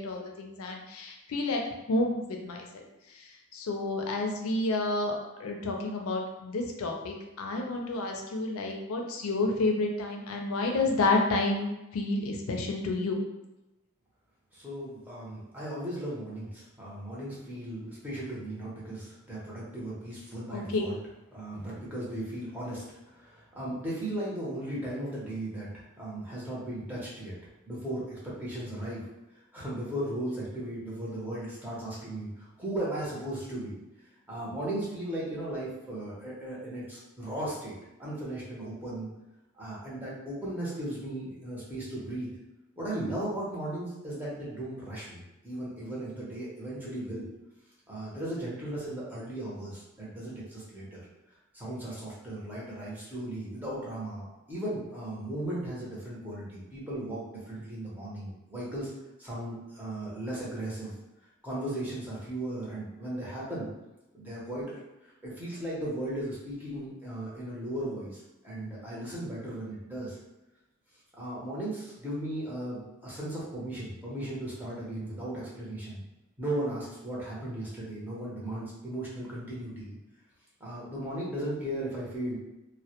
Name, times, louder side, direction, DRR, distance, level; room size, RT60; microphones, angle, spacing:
voice 1, 0.0-2.8 3.1-3.2 3.5-13.2 20.5-20.8, left 2 dB, 85° left, 2 dB, 0.4 m, -30 dB
voice 2, 14.5-21.0 21.3-27.3 27.7-29.1 29.3-33.7 34.3-39.1 39.6-42.4 42.8-47.3 47.9-51.0 51.5-58.9 59.2-60.9 61.4-63.7 64.1-64.7 65.0-70.2 71.1-76.0 76.4-80.0 80.6-82.4, right 1 dB, 10° right, -7 dB, 0.7 m, -36 dB
2.1 x 2.1 x 2.8 m, 0.97 s
head